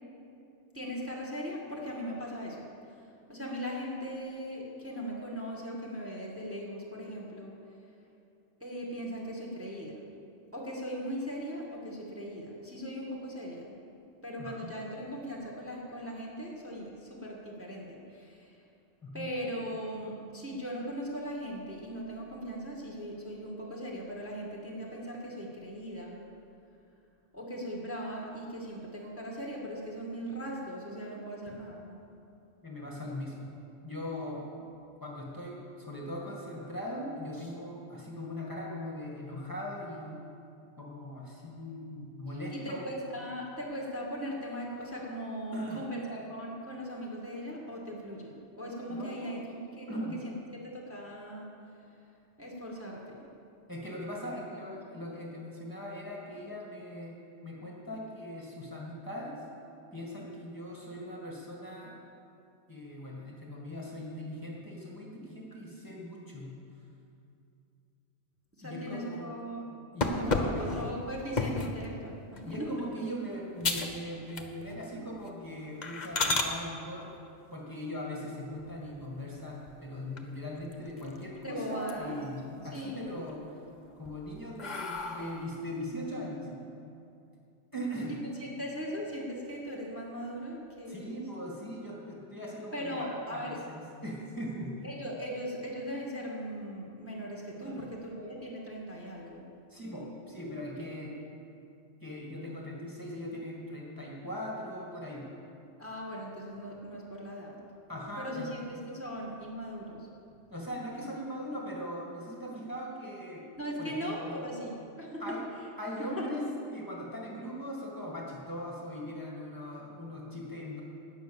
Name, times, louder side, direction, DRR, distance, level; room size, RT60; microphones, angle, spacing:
voice 1, 0.7-3.0 3.3-7.6 8.6-10.0 10.5-13.7 14.2-18.6 19.1-26.2 27.3-32.0 37.4-37.5 42.5-50.3 50.6-51.5 52.4-53.2 68.6-69.6 70.1-72.7 81.4-82.1 82.7-83.1 88.1-91.1 92.7-93.6 94.8-99.4 105.8-107.6 108.2-110.1 113.6-115.4 116.0-116.5, equal, 10° right, -3 dB, 1.8 m, -39 dB
voice 2, 14.4-14.7 19.0-19.3 32.6-33.6 33.8-34.5 35.0-40.2 40.8-42.9 45.5-45.8 48.9-49.4 49.9-50.2 53.7-59.4 59.9-62.0 62.7-66.6 68.6-69.3 69.9-71.0 72.4-77.1 77.5-83.6 84.0-86.6 87.7-88.1 90.9-94.9 97.6-97.9 99.7-101.2 102.0-105.3 107.9-108.5 110.5-113.5 113.8-114.5 115.2-115.5 115.8-120.8, equal, 15° left, -3 dB, 1.9 m, -40 dB
sound 1, 70.0-71.8 72.4-72.7 73.1-73.2 73.6-74.0 74.3-74.8 75.2-75.3 75.8-76.5 78.5-79.2 79.7-79.8 80.2-80.3 80.6-81.4 81.7-82.3 82.7-83.3 83.9-85.6, left 3 dB, 40° left, 1.0 m, -33 dB
18.5 x 6.3 x 7.0 m, 2.6 s
omnidirectional pair, 1.3 m